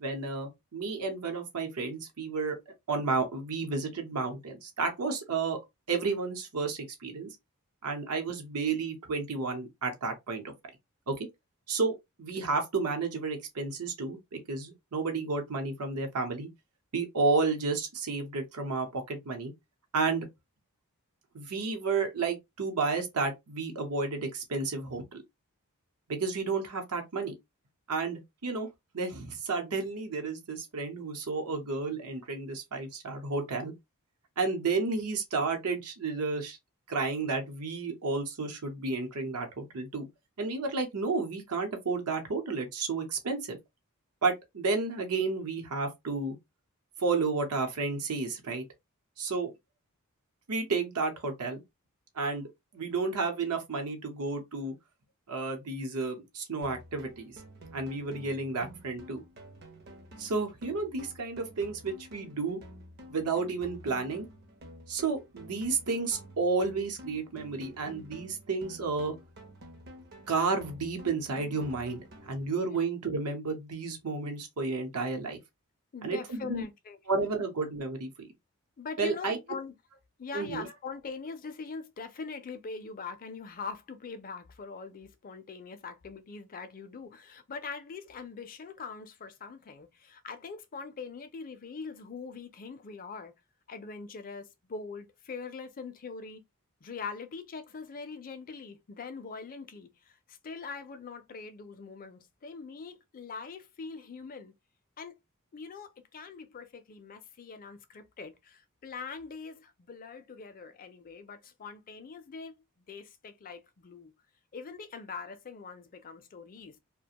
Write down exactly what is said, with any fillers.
when uh, me and one of my friends we were on mount we visited mountains. That was uh, everyone's first experience, and I was barely twenty-one at that point of time. Okay, so we have to manage our expenses too because nobody got money from their family. We all just saved it from our pocket money, and we were like too biased that we avoided expensive hotel because we don't have that money. And you know, then suddenly there is this friend who saw a girl entering this five star hotel, and then he started sh- uh, sh- crying that we also should be entering that hotel too. And we were like, no, we can't afford that hotel, it's so expensive. But then again, we have to follow what our friend says, right? So we take that hotel, and we don't have enough money to go to uh, these uh, snow activities, and we were yelling that friend too. So you know, these kind of things which we do without even planning. So these things always create memory, and these things uh, carve deep inside your mind, and you're going to remember these moments for your entire life, and it will be Definitely. forever a good memory for you. But you Well, know, I guess. spon- yeah, yeah, Mhm. spontaneous decisions definitely pay you back, and you have to pay back for all these spontaneous activities that you do. But at least ambition counts for something. I think spontaneity reveals who we think we are: adventurous, bold, fearless in theory. Reality checks us very gently, then violently. Still, I would not trade those moments. They make life feel human. And you know, it can be perfectly messy and unscripted. Planned days blur together anyway, but spontaneous day, they stick like glue. Even the embarrassing ones become stories.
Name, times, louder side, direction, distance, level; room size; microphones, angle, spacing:
voice 1, 0.0-2.6 2.9-5.6 5.9-7.3 7.8-10.5 11.1-11.2 11.7-16.5 16.9-19.5 19.9-20.3 21.3-25.2 26.1-27.3 27.9-28.7 28.9-33.7 34.4-36.6 36.9-40.1 40.4-43.6 44.2-46.3 47.0-48.6 49.2-49.5 50.5-51.6 52.1-52.5 52.7-54.7 55.3-57.3 57.7-59.2 60.2-62.6 63.1-64.3 64.9-69.1 70.3-72.0 72.3-75.4 76.0-76.6 77.1-78.3 79.0-79.4 80.3-80.7, right 4 dB, 80° right, 0.8 m, -31 dB
sound 1, 56.6-72.6, right 1 dB, 50° right, 0.7 m, -50 dB
voice 2, 75.9-77.0 78.8-79.7 80.2-93.3 93.7-96.4 96.8-104.5 105.0-105.2 105.5-114.1 114.5-116.8, left 5 dB, 40° left, 0.4 m, -42 dB
2.4 x 2.1 x 2.7 m
head